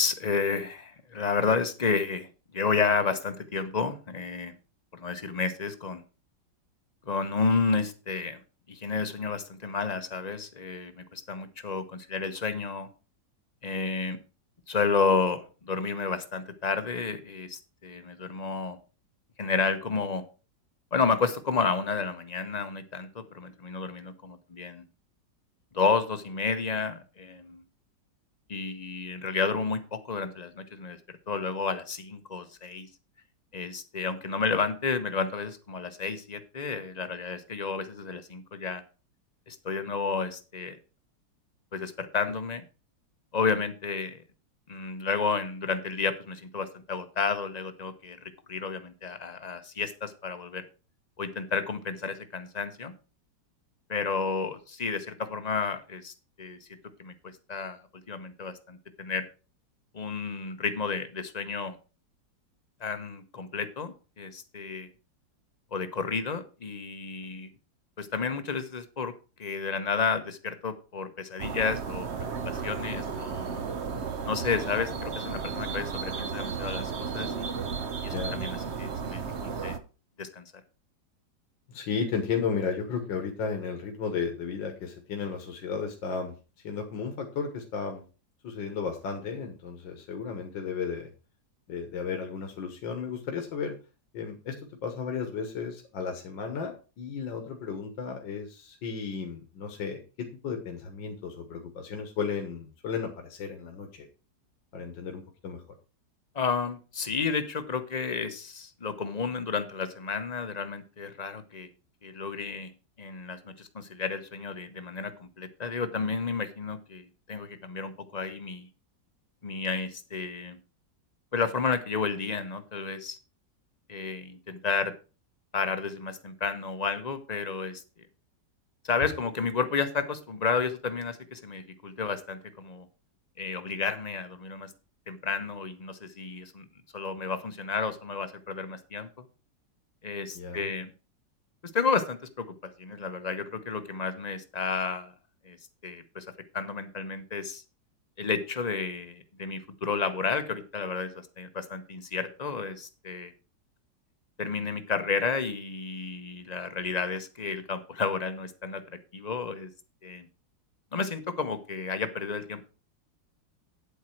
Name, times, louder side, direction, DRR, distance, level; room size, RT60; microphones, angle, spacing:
voice 1, 0.0-2.3 2.5-4.5 4.9-6.0 7.1-8.4 8.7-12.9 13.6-14.2 14.7-18.8 19.4-20.2 20.9-24.8 25.7-27.6 28.5-31.0 31.3-32.9 33.5-38.8 39.5-40.8 41.7-42.6 43.3-44.2 44.7-50.7 51.2-52.9 53.9-56.1 56.4-56.6 57.0-59.3 59.9-61.8 62.8-64.9 65.7-67.5 68.0-69.1 69.4-73.7 74.2-77.5 78.0-79.8 80.2-80.4 106.3-111.7 112.0-112.7 113.0-118.7 119.4-120.6 121.3-123.2 123.9-124.9 125.5-127.8 128.8-132.9 133.4-134.7 135.1-136.6 136.9-139.1 140.0-140.9 141.6-145.1 145.4-145.6 145.8-146.3 146.5-147.6 148.2-153.3 154.4-159.7 160.0-160.3 160.9-162.6, left 5 dB, 35° left, 10 dB, 0.7 m, -31 dB
sound 1, 71.4-79.8, right 6 dB, 50° right, 0.9 m, -34 dB
voice 2, 81.7-86.3 86.6-88.0 88.4-91.1 91.7-93.7 94.1-94.6 94.8-104.1 104.7-105.6 140.3-140.7, left 5 dB, 80° left, 4 dB, 2.0 m, -34 dB
9.4 x 8.1 x 4.5 m, 0.34 s
omnidirectional pair, 2.0 m